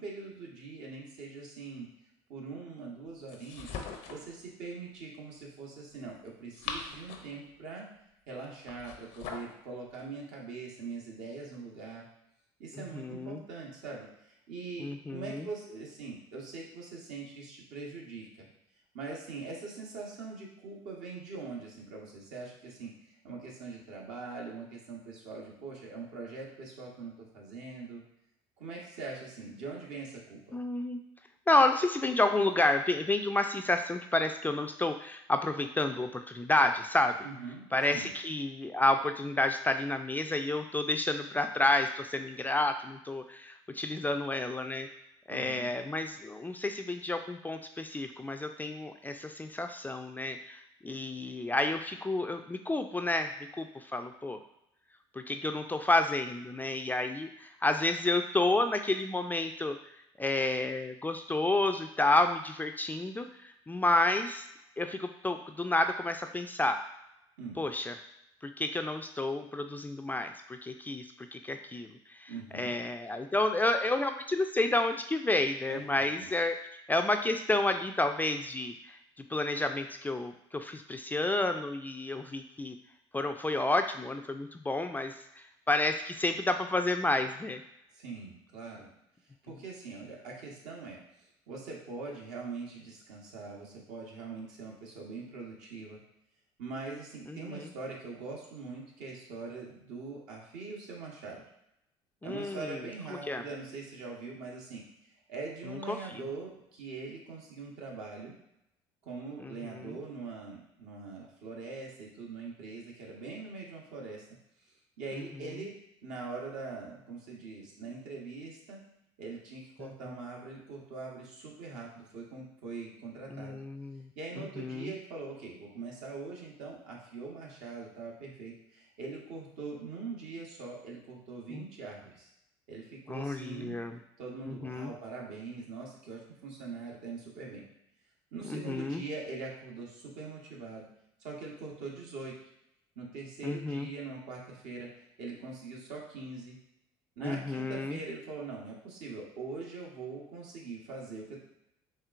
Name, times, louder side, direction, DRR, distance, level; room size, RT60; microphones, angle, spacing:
voice 1, 0.0-1.9 2.3-3.7 4.1-7.9 8.3-12.0 12.6-18.5 18.9-22.9 23.2-28.0 28.6-30.6 37.2-38.1 45.3-45.7 67.4-67.7 72.3-72.8 75.7-76.3 87.9-88.9 89.5-96.0 96.6-101.4 102.2-104.8 105.3-108.3 109.0-114.2 115.0-115.7 116.0-118.8 119.2-123.6 124.2-132.3 132.7-133.8 134.2-137.6 138.3-140.9 141.2-142.3 143.0-144.9 145.2-146.6 147.2-151.4, right 4 dB, 75° right, -2 dB, 1.1 m, -42 dB
sound 1, 3.3-4.3 6.3-7.4 8.7-9.6, left 6 dB, 70° left, 0.6 m, -41 dB
voice 2, 12.7-13.4 14.8-15.5 30.5-31.0 31.5-37.1 37.7-44.9 45.3-53.3 53.6-54.4 55.2-59.8 60.2-64.4 64.8-66.8 67.6-67.9 68.4-71.0 71.3-76.6 76.9-78.9 79.3-82.8 83.1-87.6 97.3-97.7 102.2-102.8 103.3-103.4 105.9-106.0 109.4-110.0 119.8-119.9 123.3-124.1 124.6-124.9 131.5-131.6 133.1-134.0 134.5-134.9 138.5-139.0 143.4-143.9 147.2-148.0, left 2 dB, 15° left, 6 dB, 0.3 m, -30 dB
4.4 x 3.1 x 2.5 m, 0.81 s
hypercardioid pair, 70°, 13 cm